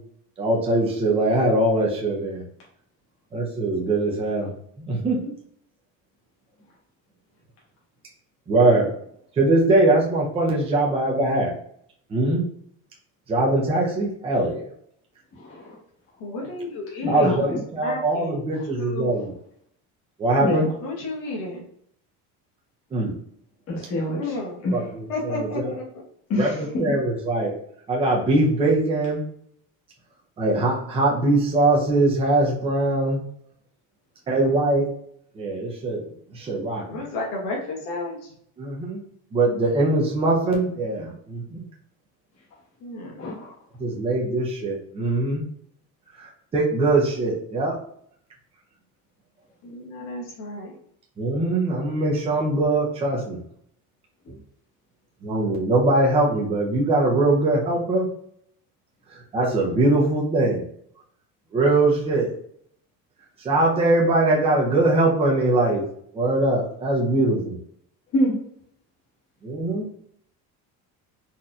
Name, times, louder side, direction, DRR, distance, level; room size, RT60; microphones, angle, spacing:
voice 1, 0.4-2.4 3.3-4.5 4.8-5.3 8.5-8.9 9.4-11.5 12.1-12.5 13.3-14.7 17.1-19.3 20.2-20.7 22.9-23.1 24.7-25.6 26.4-27.5 27.9-29.2 30.4-33.2 34.3-34.9 35.3-36.0 36.3-37.0 38.6-39.0 39.3-41.6 43.8-45.5 46.2-47.8 51.2-53.4 55.2-58.1 59.1-60.6 61.5-62.3 63.4-65.8 66.1-67.6 69.4-69.9, right 2 dB, 15° right, -3 dB, 0.5 m, -22 dB
voice 2, 15.3-15.8 17.0-17.6 20.4-20.6 23.7-24.3 24.6-24.8 26.3-26.5 43.2-43.5 54.3-54.4 68.1-68.3, left 1 dB, 45° left, -5 dB, 1.1 m, -26 dB
voice 3, 16.2-17.5 17.8-18.4 18.8-19.1 20.8-21.6 24.2-24.6 25.1-25.8 36.9-38.3 42.8-43.2 49.6-50.8, left 2 dB, 80° left, -2 dB, 1.2 m, -32 dB
4.1 x 2.6 x 2.3 m, 0.67 s
cardioid pair, 170°, 34 cm